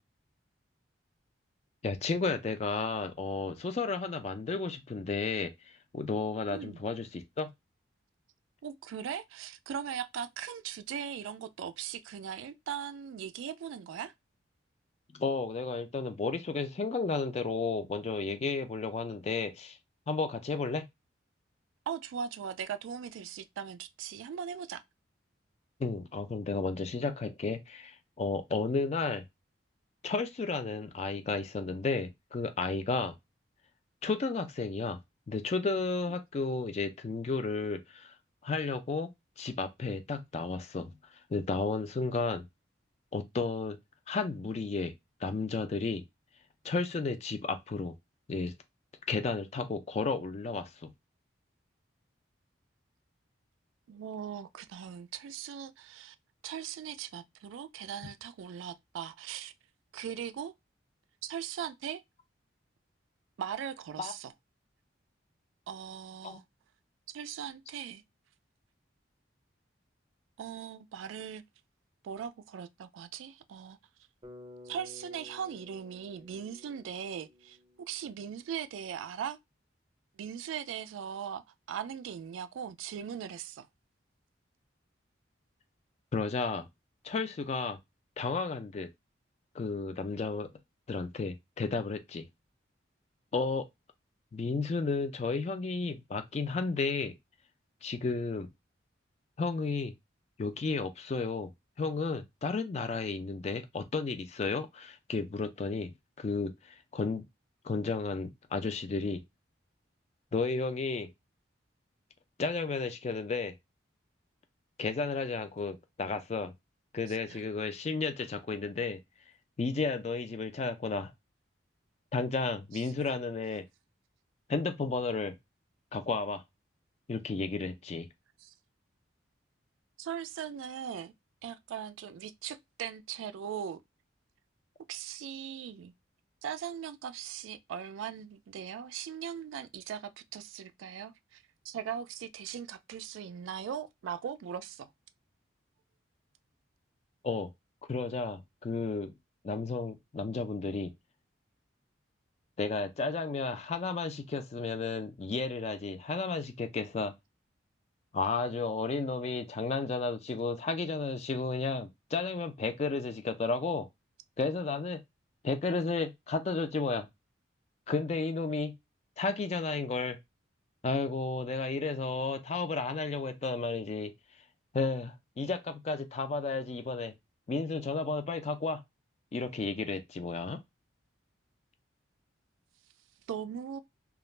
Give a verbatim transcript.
야, 친구야, 내가, 어, 소설을 하나 만들고 싶은데, 어, 너가 나 좀 음. 도와줄 수 있어? 어, 그래? 그러면 약간 큰 주제 이런 것도 없이 그냥 일단 얘기해보는 거야? 어, 내가 일단은 머릿속에서 생각나는 대로 먼저 얘기해 보려고 하는데, 한번 같이 해볼래? 어, 좋아, 좋아. 내가 도움이 될 수 있다면 좋지. 한번 해보자. 응, 어, 그럼 내가 먼저 시작할게. 어, 어느 날, 철수라는 아이가 있었는데, 그 아이가 초등학생이야. 근데 초등학교 이제 등교를 하려고 집 앞에 딱 나왔어. 근데 나온 순간, 어떤 한 무리의 남자들이 철순의 집 앞으로 이제 계단을 타고 걸어 올라왔어. 와, 그 다음 철수, 철수네 집 앞으로 계단을 타고 올라왔다. 그리고 철수한테 말을 걸었어. 어, 철수한테, 어, 말을 뭐라고 걸었다고 하지? 어, 철수네 형 이름이 민수인데, 혹시 민수에 대해 알아? 민수에 대해서 아는 게 있냐고 질문을 했어. 그러자 철수가 당황한 듯 그 남자들한테 대답을 했지. 어, 민수는 저희 형이 맞긴 한데 지금 형이 여기에 없어요. 형은 다른 나라에 있는데 어떤 일 있어요? 이렇게 물었더니 그 건, 건장한 아저씨들이 너희 형이 짜장면을 시켰는데 계산을 하지 않고 나갔어. 그 내가 지금 그걸 십 년째 잡고 있는데 이제야 너희 집을 찾았구나. 당장 민수라는 애 핸드폰 번호를 갖고 와봐. 이렇게 얘기를 했지. 철수는 약간 좀 위축된 채로 혹시 짜장면 값이 얼만데요? 십 년간 이자가 붙었을까요? 제가 혹시 대신 갚을 수 있나요? 라고 물었어. 어, 그러자 그 남성, 남자분들이 내가 짜장면 하나만 시켰으면은 이해를 하지. 하나만 시켰겠어. 아주 어린 놈이 장난 전화도 치고 사기 전화도 치고 그냥 짜장면 백 그릇을 시켰더라고. 그래서 나는 백 그릇을 갖다 줬지 뭐야. 근데 이놈이 사기 전화인 걸. 아이고, 내가 이래서 타업을 안 하려고 했단 말이지. 에휴, 이자값까지 다 받아야지 이번에. 민수 전화번호 빨리 갖고 와. 이렇게 얘기를 했지 뭐야. 너무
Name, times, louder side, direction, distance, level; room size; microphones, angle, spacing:
voice 1, 1.8-7.5 15.1-19.8 20.1-20.9 25.8-29.3 30.0-33.1 34.0-35.0 35.3-38.1 38.4-39.1 39.4-40.9 41.3-42.5 43.1-43.8 44.1-44.9 45.2-46.0 46.6-47.9 48.3-48.5 49.1-50.9 64.0-64.1 66.2-66.4 86.1-86.7 87.0-87.8 88.2-88.9 89.5-90.5 90.9-92.3 93.3-93.7 94.3-97.1 97.8-98.5 99.4-99.9 100.4-101.5 101.8-107.2 107.6-109.2 110.3-111.1 112.4-113.5 114.8-116.5 116.9-119.0 119.6-121.1 122.1-123.6 124.5-125.4 125.9-126.4 127.1-128.1 147.2-147.5 147.9-149.1 149.4-150.9 152.6-157.1 158.1-163.9 164.4-165.0 165.4-167.1 167.9-168.8 169.2-170.2 170.8-174.1 174.7-177.1 177.5-178.8 179.3-180.6, left 4 dB, 35° left, 0.3 m, -33 dB
voice 2, 6.5-6.8 8.6-14.1 21.9-24.8 53.9-56.2 56.4-59.5 59.9-60.5 61.2-62.0 63.4-64.3 65.7-66.4 67.1-68.0 70.4-71.4 72.0-73.8 74.7-77.6 77.9-79.4 80.2-81.4 81.7-83.7 117.3-117.4 122.7-122.8 128.4-128.5 130.0-131.1 131.4-133.8 134.9-135.9 136.4-144.9 183.3-183.8, right 8 dB, 90° right, 0.3 m, -39 dB
Bass guitar, 74.2-78.3, left 2 dB, 30° right, 0.6 m, -53 dB
2.3 x 2.0 x 3.1 m
head